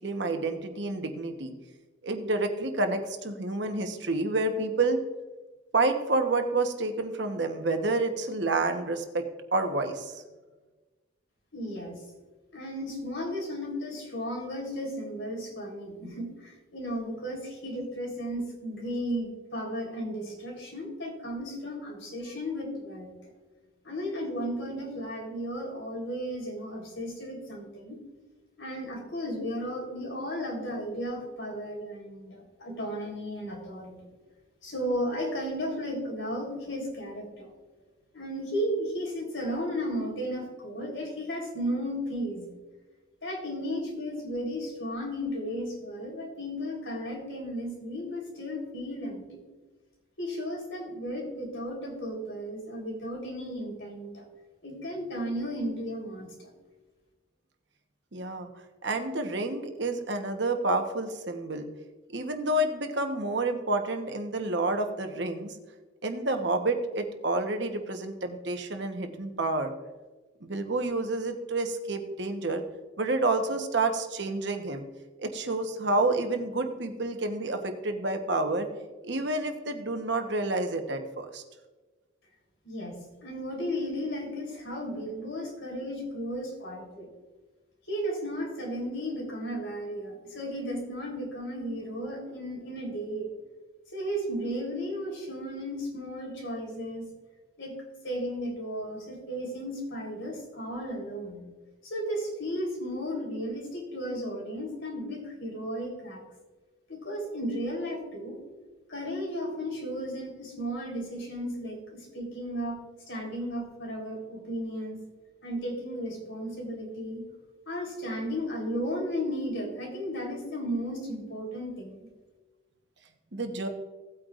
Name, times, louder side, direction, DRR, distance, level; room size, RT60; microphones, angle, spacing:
voice 1, 0.0-1.5 2.0-5.0 5.7-10.1 58.1-58.5 58.8-61.7 62.1-65.5 66.0-69.7 70.4-72.6 73.0-74.8 75.2-78.7 79.0-81.4 123.3-123.7, right 2 dB, 60° right, 5 dB, 1.1 m, -29 dB
voice 2, 11.5-12.0 12.5-23.1 23.8-28.0 28.6-34.0 34.6-37.5 38.1-42.5 43.2-49.4 50.2-54.2 54.6-56.5 82.6-83.0 83.2-87.1 87.9-93.3 93.9-97.1 97.6-97.8 98.0-101.4 101.8-106.2 106.9-108.4 108.9-112.8 113.1-115.0 115.4-117.3 117.7-122.1, equal, 75° left, -1 dB, 3.9 m, -34 dB
17.0 x 8.9 x 2.5 m, 1.2 s
head